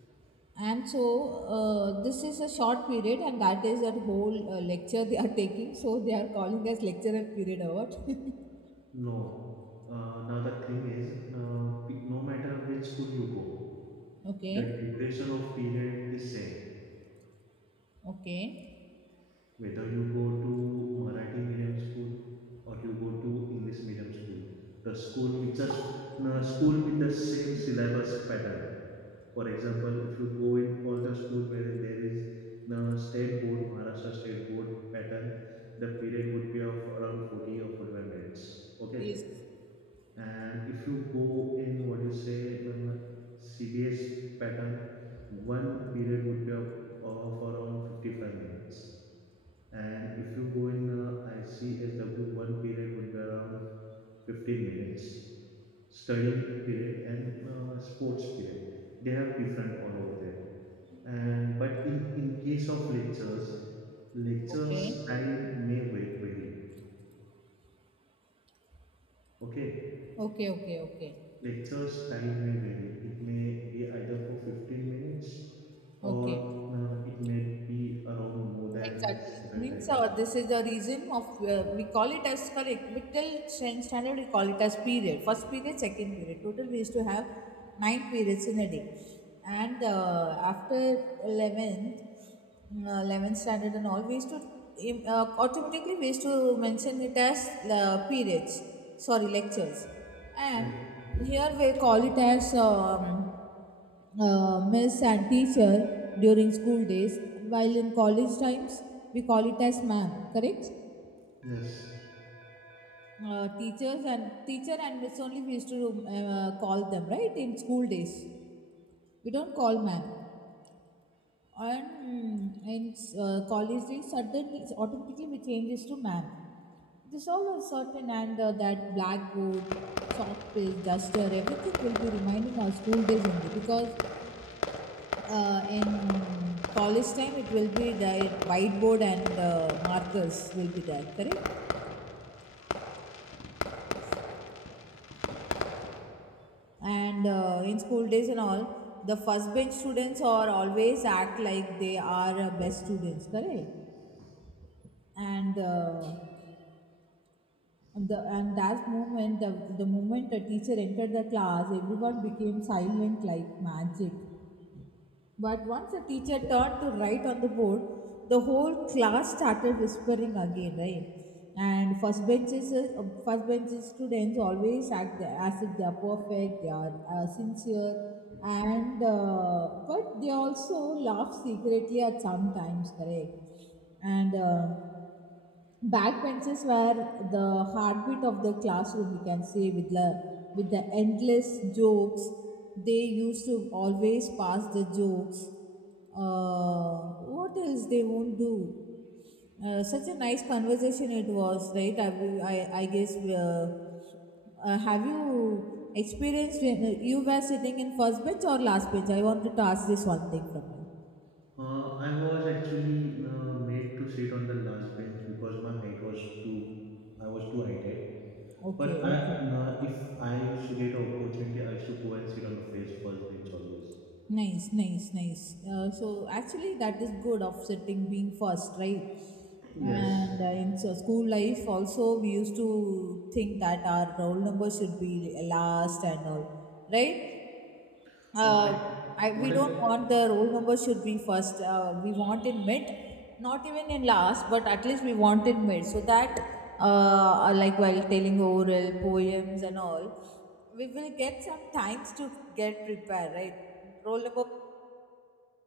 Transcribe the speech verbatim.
And so uh, this is a short period, and that is that whole uh, lecture they are taking, so they are calling us lecturer period or what. No. Uh, now the thing is, uh, p- no matter which school you go, the Okay, duration of period is same. okay, Whether you go to Marathi medium school or you go to English medium school, the school it's a s- no, school with the same syllabus pattern. For example, if you go in all the school where there is the state board, Maharashtra state board pattern, the period would be of around forty or forty-five minutes. Okay. yes, And if you go in what you say no, C B S pattern, one period would be of, of around fifty-five minutes. And if you go in uh, I C S W, one period would be around fifteen minutes. Study period and uh, sports period, they have different all over there. And but in in case of lectures, lectures okay, time may va- vary. Okay, okay, okay, okay, lectures time may vary. It may be either for fifteen minutes or okay. uh, it may be around more than Exactly. that Means time. uh, this is the reason of uh, we call it as correct. With till stand- standard, we call it as period. First period, second period. Total, we used to have nine periods in a day. And uh, after eleventh, uh, eleventh standard and all, we used to im- uh, automatically we used to mention it as uh, periods. Sorry, lectures. And Okay. here we call it as um, uh, miss and teacher during school days, while in college times we call it as ma'am, correct? Yes. Uh, teachers and teacher and miss only we used to uh, call them, right? In school days, we don't call ma'am. And mm, in uh, college days, suddenly automatically we change this to ma'am. This all is certain, and uh, that blackboard, chalk paste, duster, everything will be reminding our school days only, because uh, in college time it will be the whiteboard and uh, markers will be there, correct? And uh, in school days and all, the first bench students are always act like they are uh, best students, correct? And uh, and the and that moment, the, the moment a teacher entered the class, everyone became silent like magic. But once the teacher turned to write on the board, the whole class started whispering again, right? And first benches, uh, first benches students always act as if they are perfect, they are uh, sincere, and uh, but they also laugh secretly at some times, correct? And uh, backbenches were the heartbeat of the classroom, we can say, with the with the endless jokes. They used to always pass the jokes. Uh, what else they won't do? Uh, such a nice conversation it was, right? I, I, I guess. Uh, uh, have you experienced when you were sitting in first bench or last bench? I wanted to ask this one thing from you. Uh, I was actually uh, made to sit on the last bench because my height was too, I was too heighted. But Okay, I, okay. uh, if I used to get an opportunity, I used to go and sit on the face first bench always. Nice, nice, nice. Uh, so actually, that is good of setting being first, right? Yes. And uh, in so school life, also we used to think that our roll number should be last and all, right? Uh, I, Uh, I, we what I don't got, want the roll number should be first. Uh, we want in mid, not even in last, but at least we want in mid, so that uh, like while telling oral poems and all, we will get some times to get prepared, right? Roll number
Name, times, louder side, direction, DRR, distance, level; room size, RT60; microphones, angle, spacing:
voice 1, 0.6-8.2 14.2-14.7 18.0-18.5 39.0-39.2 60.9-61.0 64.7-64.9 70.2-71.2 76.0-76.4 78.8-87.3 87.8-88.8 89.4-91.9 92.7-94.4 94.8-98.6 99.0-99.8 100.3-100.7 101.1-103.3 104.1-105.9 106.2-108.8 109.1-110.6 113.2-118.2 119.2-120.1 121.5-126.3 127.1-129.8 130.2-133.9 135.2-141.4 146.8-148.7 149.0-153.7 155.2-156.2 157.9-164.1 164.7-164.8 165.4-167.8 168.3-171.1 171.5-178.1 178.4-183.3 184.0-184.8 185.8-190.2 190.5-192.3 192.8-195.5 196.1-198.7 199.6-203.7 204.6-205.6 205.9-210.9 218.6-219.2 224.3-229.0 229.8-236.5 236.9-237.2 238.3-238.8 239.2-243.1 243.4-246.4 246.8-250.1 250.7-252.3 252.6-253.6 253.8-254.4, right 2 dB, 25° right, 8 dB, 0.9 m, -29 dB
voice 2, 8.9-9.3 9.9-13.5 14.5-16.6 18.9-19.0 19.6-22.2 22.7-24.4 24.8-28.7 29.4-32.2 32.7-35.3 35.8-39.1 40.2-43.0 43.4-44.1 44.4-44.8 45.3-48.9 49.7-53.6 54.3-55.2 55.9-58.6 59.0-60.4 61.0-63.6 64.1-66.5 69.4-69.8 71.4-75.4 76.0-79.9 100.6-100.7 111.4-111.9 145.3-145.5 145.8-146.0 153.5-153.6 154.2-154.3 178.3-178.5 211.6-216.7 217.2-218.0 218.8-223.9 229.6-230.2 238.1-238.7 239.4-239.6, right 1 dB, 60° right, -1 dB, 2.0 m, -34 dB
sound 1, 99.4-101.3 105.4-107.3 111.4-113.3, right 1 dB, 5° right, 4.3 m, -53 dB
Fireworks, 129.5-146.0, left 2 dB, 60° left, 1.8 m, -37 dB
28.5 x 11.5 x 9.2 m, 2.5 s
head